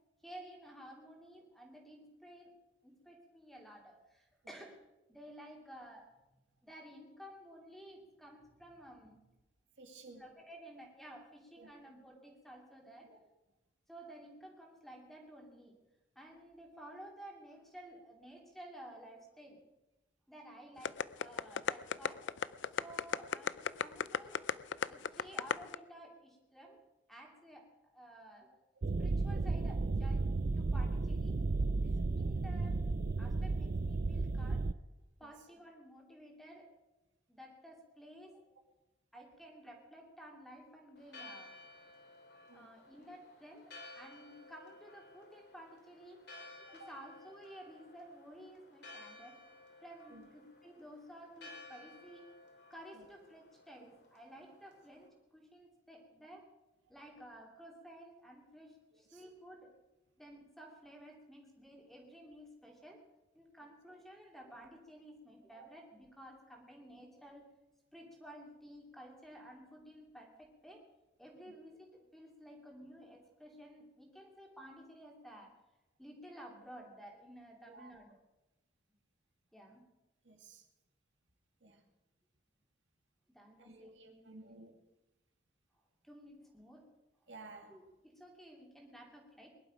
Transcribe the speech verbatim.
Herein harmonies and that inspires, inspires me a lot. They like uh, their income only it comes from um, Fishing. located in uh, yeah fishing and uh, boutiques also that. So their income comes like that only, and they follow the natural natural uh, lifestyle that I like uh, that part. So and coming to Sri Aurobindo Ishram adds a uh, spiritual side uh, joy to Pondicherry. Visiting the hostel makes me feel calm, Yes. positive and motivated. That this place I can reflect on life and gain uh, uh, inner strength. And coming to the food in Pondicherry is also a reason why is my favorite. From crispy dosa to spicy curries to French styles. I like the French cuisines the- there, like uh, croissant and fresh Yes. seafood. The mix of flavors makes very- every meal special. In conclusion, the Pondicherry is my favorite because combine natural, spirituality, culture, and food in perfect way. Every visit feels like a new expression. We can say Pondicherry as a little abroad there in uh, Tamil Nadu. Yeah, Yes. Yeah. done to say And two minutes more. yeah. It's okay, we can wrap up, right?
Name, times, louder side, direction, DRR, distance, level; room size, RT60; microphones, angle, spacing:
voice 1, 0.2-2.5 2.8-9.2 10.2-13.1 13.9-15.8 16.2-19.6 20.3-22.3 22.8-24.5 24.9-26.8 27.1-28.6 29.0-30.3 30.5-31.4 31.8-32.9 33.2-34.7 35.2-36.7 37.3-38.4 39.1-41.5 42.5-46.2 46.7-49.4 49.8-52.2 52.7-56.5 56.9-59.7 60.2-63.0 63.3-67.5 67.9-70.8 71.2-75.5 76.0-78.0 79.5-79.8 83.3-84.5 86.0-86.9 87.7-89.5, right 1 dB, ahead, 0 dB, 2.6 m, -54 dB
voice 2, 9.8-10.3 11.6-11.7 13.0-13.2 31.8-32.1 35.2-35.3 42.5-42.7 46.8-46.9 50.1-50.3 52.9-53.1 58.9-59.3 71.5-71.6 77.7-77.9 80.2-80.7 81.6-81.8 83.6-84.7 87.3-87.9, right 3 dB, 80° right, 3 dB, 2.3 m, -55 dB
sound 1, 20.8-25.8, left 7 dB, 80° left, 0.5 m, -33 dB
sound 2, 28.8-34.7, right 3 dB, 50° right, 0.5 m, -33 dB
Church bell, 41.0-55.1, left 2 dB, 60° left, 3.3 m, -56 dB
21.5 x 11.5 x 5.1 m, 1.0 s
head